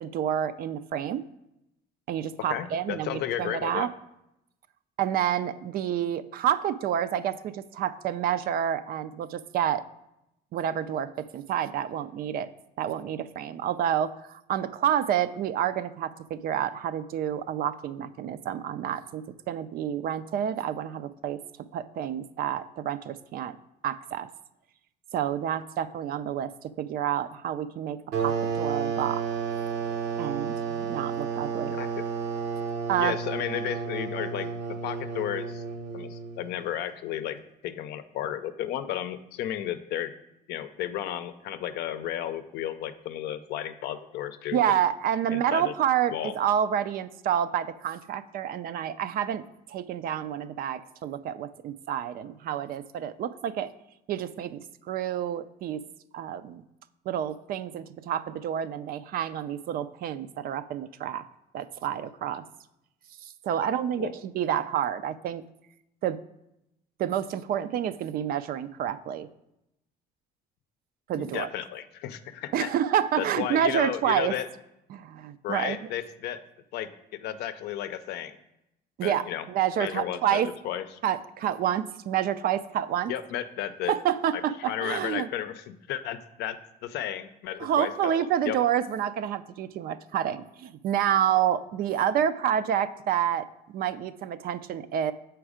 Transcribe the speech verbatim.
the door in the frame, and you just pop okay. it in, that and then we like trim it out. Idea. And then the pocket doors, I guess we just have to measure, and we'll just get whatever door fits inside. That won't need it. That won't need a frame. Although on the closet, we are going to have to figure out how to do a locking mechanism on that. Since it's going to be rented, I want to have a place to put things that the renters can't access. So that's definitely on the list, to figure out how we can make a pocket door lock and not look ugly. Um, yes, I mean, they basically are like the pocket doors. I've never actually like taken one apart or looked at one, but I'm assuming that they're, you know, they run on kind of like a rail with wheels, like some of the sliding closet doors do. Yeah, and the metal part is already installed by the contractor, and then I, I haven't taken down one of the bags to look at what's inside and how it is, but it looks like it. You just maybe screw these um, little things into the top of the door, and then they hang on these little pins that are up in the track that slide across. So I don't think it should be that hard. I think the the most important thing is going to be measuring correctly for the door. Definitely. That's why, measure you know, twice. You know that, right. right. They, that, like, that's actually like a saying. But, yeah. You know, measure, measure cut once, twice, twice. Cut, cut once. Measure twice, cut once. Yep. That's it. I was trying to remember, and I couldn't remember. That's that's the saying. Measure Hopefully, twice, for the yep. doors, we're not going to have to do too much cutting. Now, the other project that might need some attention is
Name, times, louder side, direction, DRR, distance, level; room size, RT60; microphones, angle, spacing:
voice 1, 0.0-1.2 2.1-3.9 5.0-9.8 10.5-12.5 12.8-21.4 21.7-23.6 23.8-24.3 25.1-26.5 26.8-29.2 30.2-31.8 32.9-33.2 44.5-49.4 49.7-53.7 54.1-54.6 54.9-55.8 56.1-56.6 57.1-61.2 61.5-62.4 63.2-65.4 66.0-66.2 67.0-69.3 71.1-71.5 72.5-74.3 74.9-75.8 79.0-80.5 81.0-83.1 83.8-85.3 87.6-95.1, right 10 dB, 60° right, 13 dB, 0.4 m, -28 dB
voice 2, 2.5-3.9 31.7-32.0 33.0-34.5 34.8-35.6 35.9-40.1 40.5-44.6 45.3-45.7 46.1-46.3 63.6-64.1 71.2-72.7 73.2-74.5 75.4-76.4 76.7-78.4 79.0-79.4 79.8-80.8 83.1-83.9 84.6-88.6, left 11 dB, 75° left, 10 dB, 0.5 m, -33 dB
sound 1, 28.1-36.5, right 6 dB, 85° right, 1.0 m, -31 dB
7.0 x 4.5 x 4.9 m, 0.87 s
cardioid pair, 110°, 17 cm